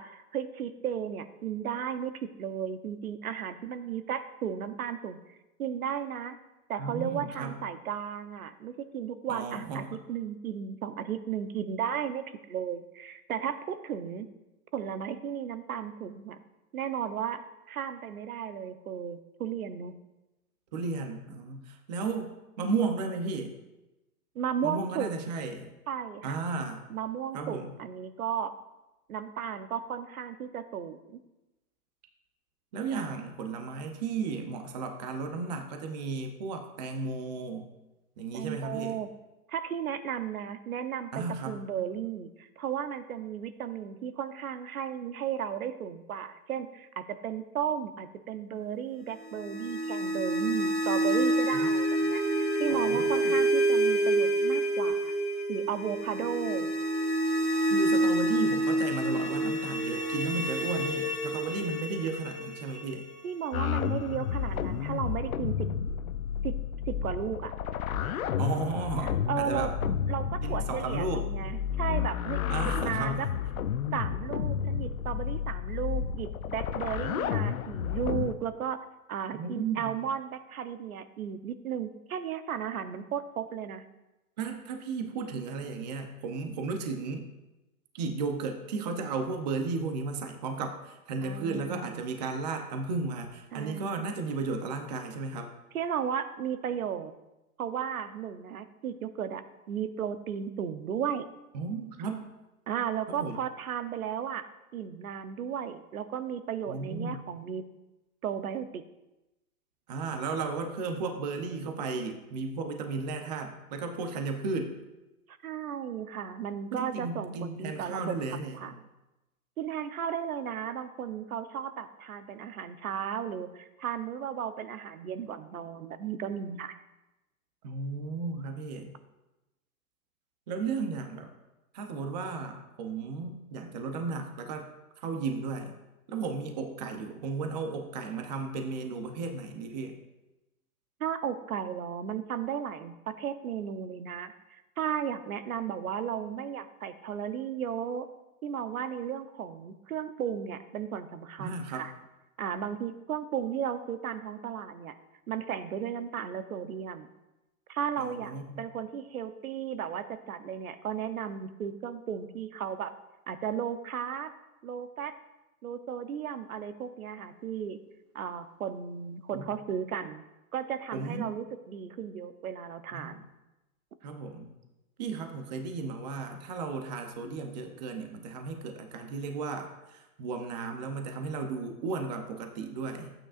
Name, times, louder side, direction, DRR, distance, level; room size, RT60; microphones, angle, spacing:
voice 1, 0.0-6.4 6.7-14.3 14.7-16.4 16.7-17.4 17.7-20.0 24.3-25.1 25.9-26.4 26.9-28.5 29.1-31.2 38.3-39.1 39.5-55.1 55.5-56.7 63.2-65.7 66.4-66.5 66.9-67.5 69.3-69.7 70.1-73.3 73.9-78.8 79.1-83.8 91.2-92.0 93.5-94.1 95.7-97.1 97.6-101.3 102.7-104.4 104.7-107.6 108.2-108.8 115.4-118.2 118.5-118.8 119.6-126.8 141.0-148.1 148.4-151.9 152.4-154.9 155.3-157.1 157.7-162.9 163.3-164.3 164.6-165.1 165.6-167.8 168.1-170.2 170.5-173.2, right 8 dB, 70° right, 11 dB, 0.9 m, -35 dB
voice 2, 6.8-7.6 9.3-10.0 20.7-23.5 24.6-25.7 26.2-26.8 27.3-27.7 32.7-37.7 38.2-39.0 41.1-41.6 51.5-51.7 52.7-53.3 57.6-63.0 68.4-69.7 70.4-71.5 72.5-73.2 79.3-79.9 84.4-87.3 87.9-95.5 101.5-102.3 103.1-103.4 106.7-107.2 109.9-114.8 116.7-118.6 127.6-128.9 130.5-131.3 131.7-134.7 135.0-135.7 136.1-140.0 151.4-151.9 158.0-158.6 169.3-169.5 170.9-171.4 172.9-173.2 174.0-174.5 175.0-183.1, right 4 dB, 30° right, 5 dB, 0.7 m, -34 dB
sound 1, 49.2-64.1, right 1 dB, ahead, 2.2 m, -28 dB
sound 2, 63.5-78.3, left 8 dB, 70° left, 0.7 m, -31 dB
12.0 x 8.8 x 2.5 m, 0.99 s
hypercardioid pair, 160°, 44 cm